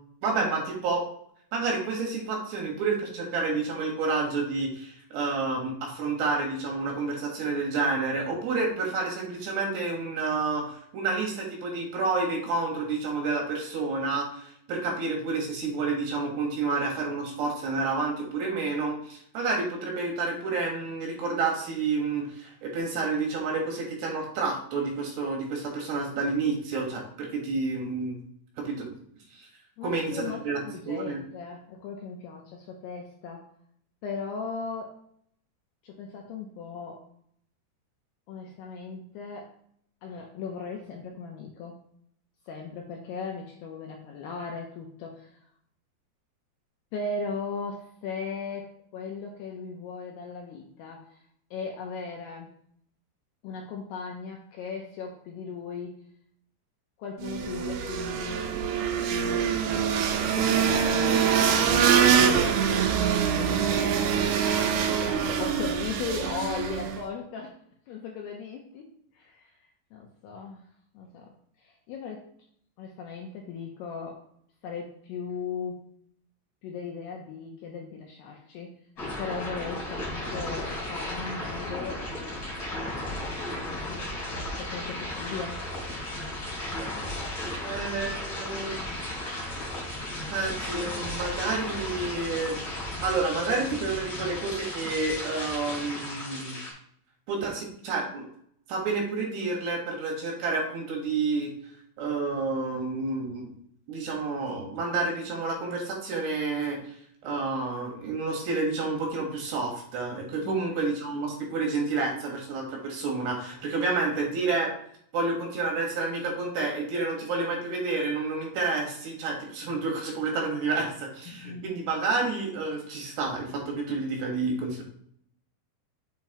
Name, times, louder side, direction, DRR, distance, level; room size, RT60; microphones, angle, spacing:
voice 1, 0.2-1.0 1.5-28.2 28.6-28.9 29.4-29.5 29.8-30.6 30.9-31.2 87.6-88.8 90.3-92.6 93.0-96.6 97.3-98.3 98.7-101.5 102.0-103.5 103.9-106.9 107.2-114.7 115.1-124.8, right 3 dB, 70° right, 0 dB, 3.3 m, -29 dB
voice 2, 29.8-33.5 34.0-35.0 35.8-37.1 38.3-39.5 40.0-41.8 42.5-45.4 46.9-51.2 51.5-52.5 53.4-56.0 57.0-58.5 59.1-67.6 67.9-68.9 69.1-69.5 69.9-70.6 70.9-71.3 71.6-72.3 72.8-74.2 74.6-75.8 76.6-78.8 79.2-82.1 83.2-85.7 110.4-110.8 113.7-113.8 121.3-121.7, left 5 dB, 80° left, 0 dB, 2.4 m, -38 dB
sound 1, 57.2-67.0, right 7 dB, 90° right, 2.3 m, -24 dB
sound 2, 79.0-96.7, left 1 dB, 25° left, 2.9 m, -35 dB
7.4 x 5.8 x 2.9 m, 0.65 s
omnidirectional pair, 5.5 m